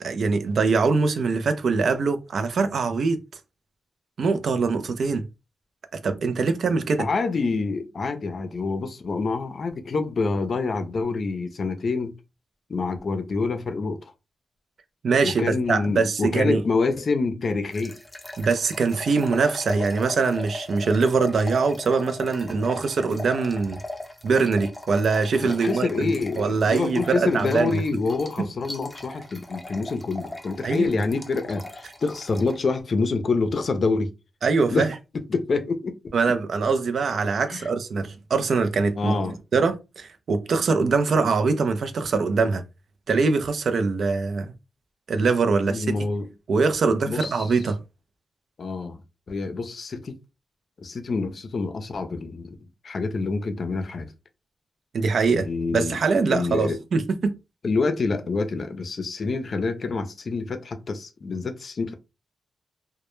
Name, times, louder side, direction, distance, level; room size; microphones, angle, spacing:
voice 1, 0.0-3.2 4.2-5.2 6.0-7.1 15.0-16.6 18.4-23.8 24.2-27.8 30.6-31.0 34.4-34.9 36.1-42.6 43.1-44.5 45.1-45.9 46.5-47.8 54.9-55.5 55.7-57.3, right 4 dB, 70° right, 0.4 m, -23 dB
voice 2, 7.0-12.2 12.7-14.0 15.2-18.0 25.4-34.1 34.7-36.1 37.5-37.7 38.9-39.3 45.7-46.3 47.1-47.5 48.6-49.0 49.3-50.2 50.8-52.6 52.8-54.1 55.3-56.0 56.3-56.8 57.6-61.9, left 4 dB, 60° left, 0.4 m, -27 dB
sound 1, 17.7-32.6, left 1 dB, 15° left, 0.6 m, -38 dB
2.1 x 2.0 x 3.0 m
cardioid pair, 70°, 0 cm